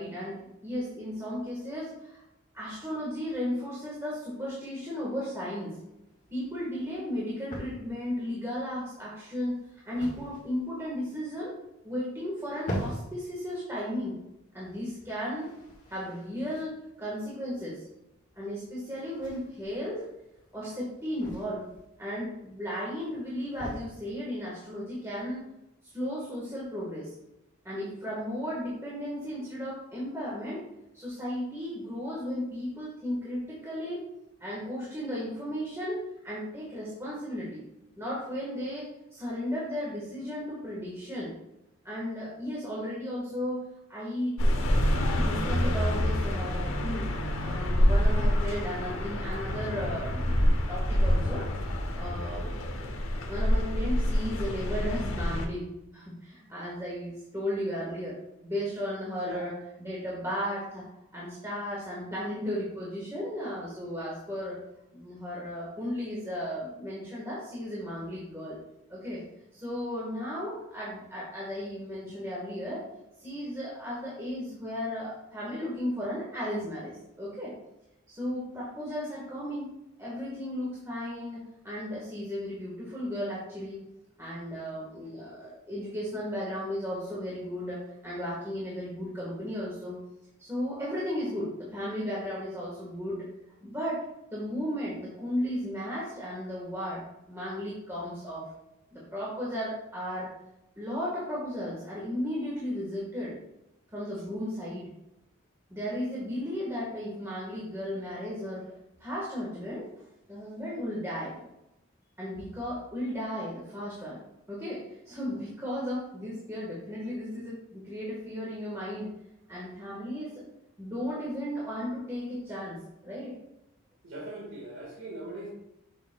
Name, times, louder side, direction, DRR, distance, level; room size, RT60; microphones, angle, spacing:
voice 1, 0.0-2.2 2.5-5.7 6.3-9.5 9.8-11.5 11.8-14.2 14.5-15.5 15.9-16.7 17.0-17.9 18.4-20.0 20.5-21.7 22.0-25.4 25.9-27.1 27.6-30.6 30.9-34.0 34.4-37.6 38.0-41.3 41.8-44.4 45.1-47.1 47.4-51.5 51.9-52.9 53.3-55.6 55.9-58.1 58.4-60.9 61.1-64.6 64.9-68.6 68.9-69.2 69.5-72.8 73.2-77.5 78.1-79.7 80.0-83.8 84.2-90.0 90.4-93.3 93.6-94.0 94.3-98.5 98.9-100.3 100.8-103.4 103.9-104.9 105.7-108.7 109.0-109.9 110.3-111.4 112.2-114.2 114.5-119.1 119.5-120.5 120.8-123.3, equal, 15° right, -7 dB, 1.4 m, -35 dB
sound 1, 5.8-25.4, equal, 35° left, 1.6 m, -45 dB
sound 2, 44.4-55.5, equal, 80° left, 0.9 m, -27 dB
voice 2, 124.0-125.5, right 1 dB, 70° right, -5 dB, 1.6 m, -40 dB
6.6 x 6.5 x 2.3 m, 0.88 s
head